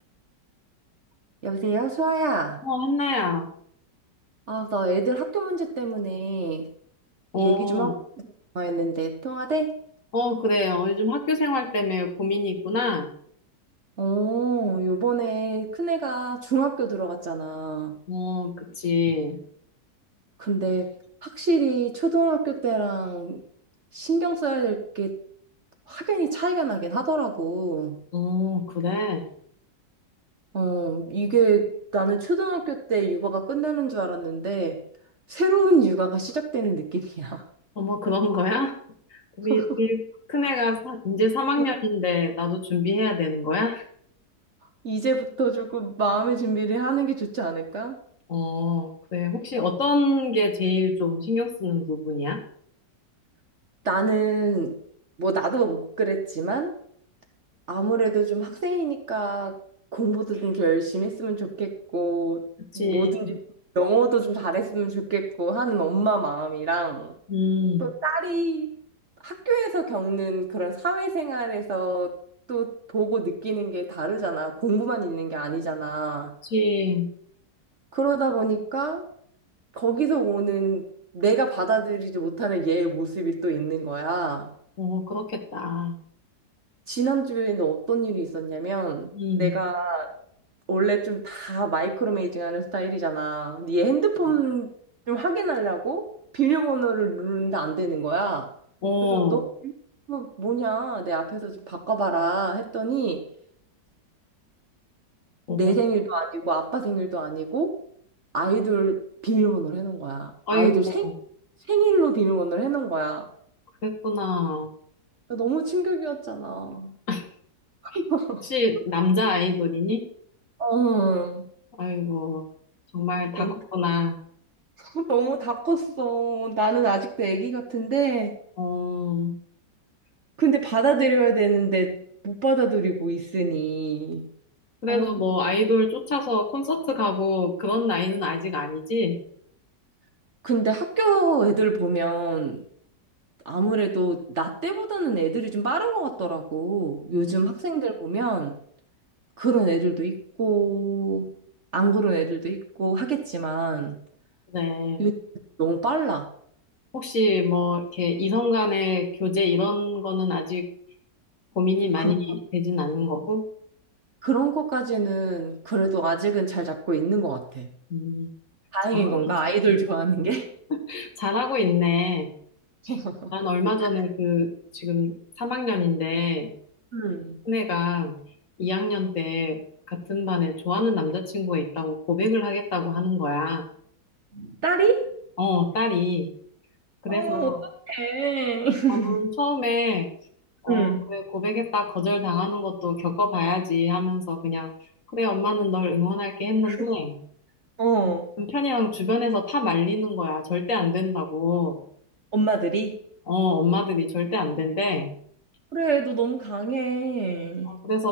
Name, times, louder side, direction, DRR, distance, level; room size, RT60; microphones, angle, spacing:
voice 1, 1.4-2.6 4.5-6.7 7.3-7.9 8.5-9.8 14.0-18.0 20.4-20.9 21.2-23.4 23.9-25.2 25.9-28.0 30.5-34.8 35.3-37.4 39.5-39.6 41.6-41.7 44.8-48.0 53.8-54.8 55.2-56.8 57.7-59.6 59.9-62.5 62.7-63.4 63.7-67.1 67.8-68.8 69.2-72.2 72.5-76.3 77.9-79.1 79.7-80.9 81.1-84.5 86.9-89.1 89.4-90.1 90.7-94.7 95.1-98.5 99.0-99.5 100.1-103.3 105.5-107.8 108.3-111.0 111.7-113.3 115.3-116.9 117.9-118.4 120.6-121.5 123.4-123.5 124.8-128.4 130.4-132.0 132.2-134.3 134.9-135.3 140.4-142.6 143.5-148.6 149.4-151.3 151.7-154.0 155.0-155.1 155.6-156.3 162.0-162.1 164.2-167.7 168.7-170.5 172.8-173.3 176.9-177.4 184.3-185.1 187.1-187.6 187.9-189.2 190.7-191.1 196.7-196.9 197.8-198.3 202.3-203.0 205.7-207.8, right 4 dB, 45° right, 5 dB, 1.2 m, -25 dB
voice 2, 2.6-3.5 7.3-7.9 10.1-13.1 18.1-19.4 28.1-29.3 37.8-38.8 39.4-40.0 40.3-43.8 48.3-52.4 62.7-63.1 67.3-67.8 76.5-77.1 84.8-86.0 89.1-89.5 98.8-99.4 105.5-105.7 110.5-110.7 111.0-111.1 113.8-114.7 117.1-117.2 117.9-118.0 118.5-120.1 121.8-122.4 122.9-124.1 128.6-129.3 134.8-139.2 147.1-147.3 154.5-155.0 156.9-160.6 161.6-163.4 167.9-168.3 168.9-169.2 170.7-172.3 172.9-173.0 173.3-174.5 174.7-176.5 177.5-178.2 178.6-179.6 179.9-183.6 185.4-186.3 187.0-187.6 188.9-190.1 190.6-194.7 195.1-197.2 198.0-201.8 203.3-205.1 207.7-208.1, left 3 dB, 50° left, 4 dB, 1.8 m, -25 dB
13.0 x 6.2 x 5.9 m, 0.62 s
omnidirectional pair, 1.9 m